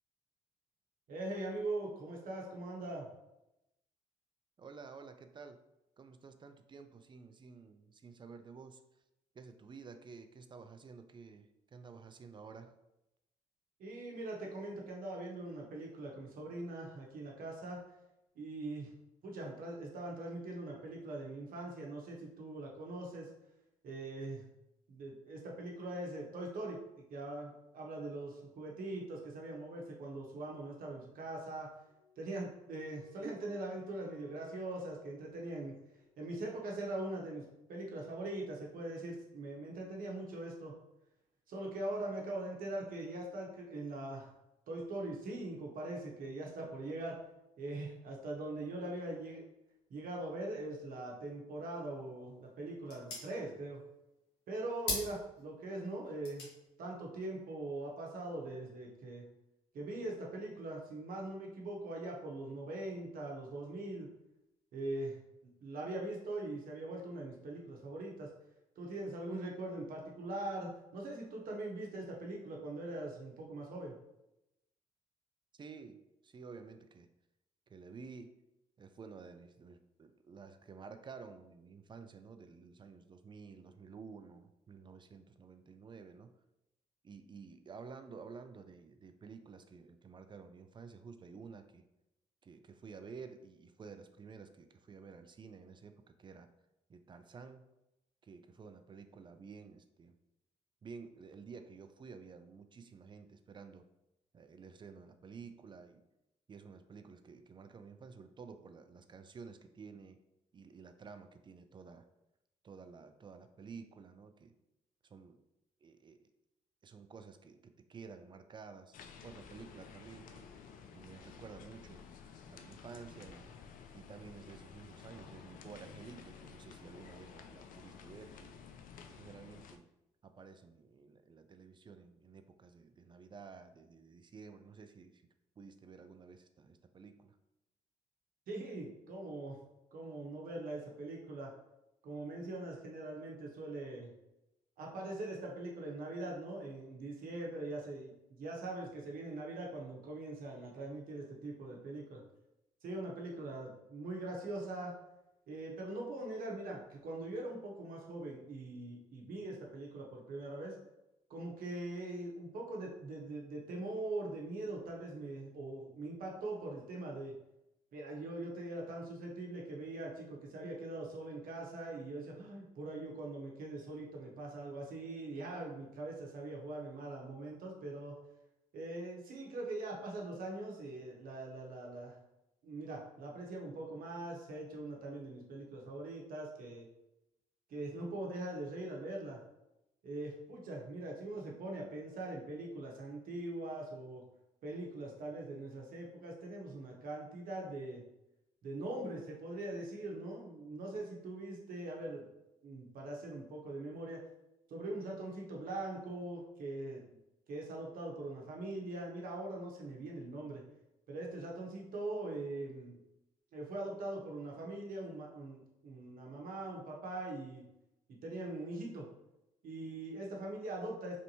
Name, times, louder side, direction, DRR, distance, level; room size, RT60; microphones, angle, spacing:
voice 1, 1.1-3.1 13.8-17.8 18.4-18.9 19.2-23.3 23.8-24.5 24.9-26.8 27.1-31.7 32.2-35.7 36.2-40.7 41.5-44.3 44.7-47.2 47.6-49.4 49.9-53.8 54.5-56.5 56.8-59.2 59.7-64.1 64.7-65.2 65.4-68.3 68.8-74.0 138.5-139.6 139.9-141.5 142.0-144.1 144.8-152.2 152.8-154.9 155.5-160.8 161.3-167.3 167.9-178.2 178.7-182.1 182.6-186.9 187.7-189.4 190.0-194.2 194.6-198.0 198.6-202.3 202.6-204.2 204.7-207.0 207.5-210.6 211.1-213.0 213.5-217.7 218.1-219.1 219.6-221.2, right 2 dB, 65° right, -1 dB, 0.9 m, -42 dB
voice 2, 4.6-5.6 6.0-8.8 9.3-12.8 75.5-77.1 77.7-78.4 78.8-86.3 87.0-91.8 92.4-96.5 96.9-97.7 98.2-100.2 100.8-103.9 104.3-106.0 106.5-110.2 110.5-112.1 112.6-114.5 115.0-115.4 115.8-116.3 116.8-119.0 119.2-120.5 120.9-122.1 122.5-123.5 123.9-128.6 129.1-129.8 130.2-135.2 135.6-137.4, right 5 dB, 30° right, 8 dB, 0.4 m, -52 dB
Wind instrument woodwind instrument, 31.9-36.9, left 8 dB, 20° left, 1.4 m, -65 dB
sound 1, 51.9-58.7, left 2 dB, 80° left, 1.2 m, -46 dB
sound 2, 118.9-129.8, left 6 dB, 60° left, 0.4 m, -53 dB
3.3 x 2.6 x 2.8 m, 0.89 s
hypercardioid pair, 55°, 16 cm